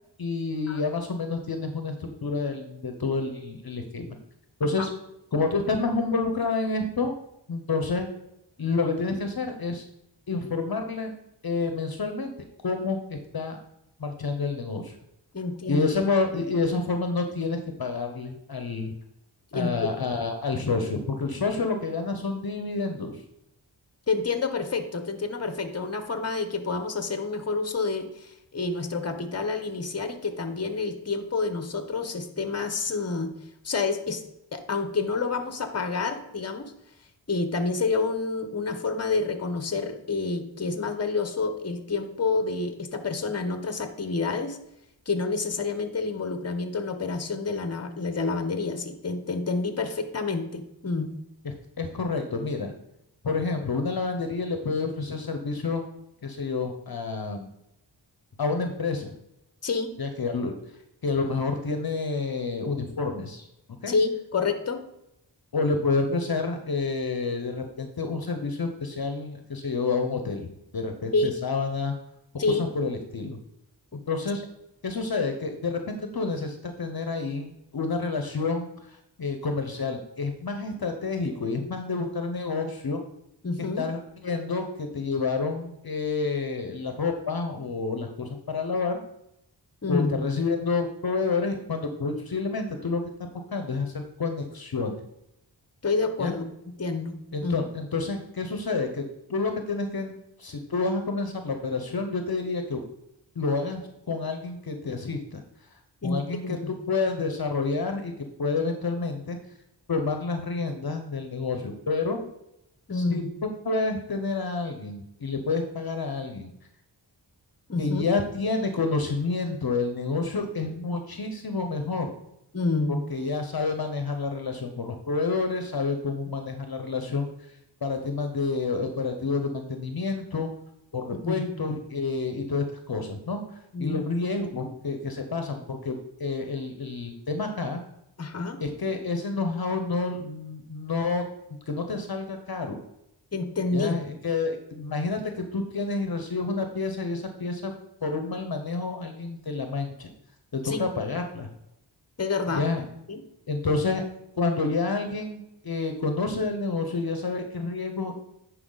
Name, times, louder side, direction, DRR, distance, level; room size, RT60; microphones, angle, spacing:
voice 1, 0.2-4.2 4.6-4.9 5.3-7.1 7.5-8.1 8.6-9.8 10.3-11.1 11.4-12.3 12.6-13.6 14.0-15.0 15.7-18.9 19.5-23.2 51.4-52.7 53.2-55.9 56.2-57.5 58.4-59.1 60.0-60.5 61.0-63.5 63.8-63.9 65.5-71.9 72.5-73.4 74.1-74.4 74.8-83.0 83.8-89.0 89.9-93.0 93.5-94.9 96.2-96.3 97.3-99.0 99.3-100.1 100.4-102.8 103.4-105.4 106.0-106.6 106.9-108.1 108.4-109.4 109.9-112.2 112.9-116.5 117.8-122.1 122.9-127.3 127.8-130.5 130.9-137.8 138.6-141.2 141.7-142.8 143.7-147.7 148.0-150.1 150.5-151.5 152.5-152.8 153.5-154.0 154.3-158.3, left 4 dB, 50° left, 6 dB, 0.9 m, -29 dB
voice 2, 15.3-15.9 19.5-19.9 24.1-33.3 33.6-34.2 34.5-36.7 37.3-44.6 45.1-51.1 59.6-59.9 63.9-64.8 71.1-71.4 72.4-72.7 83.4-83.8 89.8-90.1 95.8-96.5 96.8-97.1 97.4-97.6 106.0-106.6 112.9-113.3 117.7-118.0 122.5-123.0 131.1-131.5 133.7-134.0 138.2-138.6 143.3-144.0 150.6-150.8 152.2-152.7 153.1-153.2, left 4 dB, 35° left, 8 dB, 1.0 m, -28 dB
9.9 x 4.7 x 4.0 m, 0.83 s
cardioid pair, 55°, 46 cm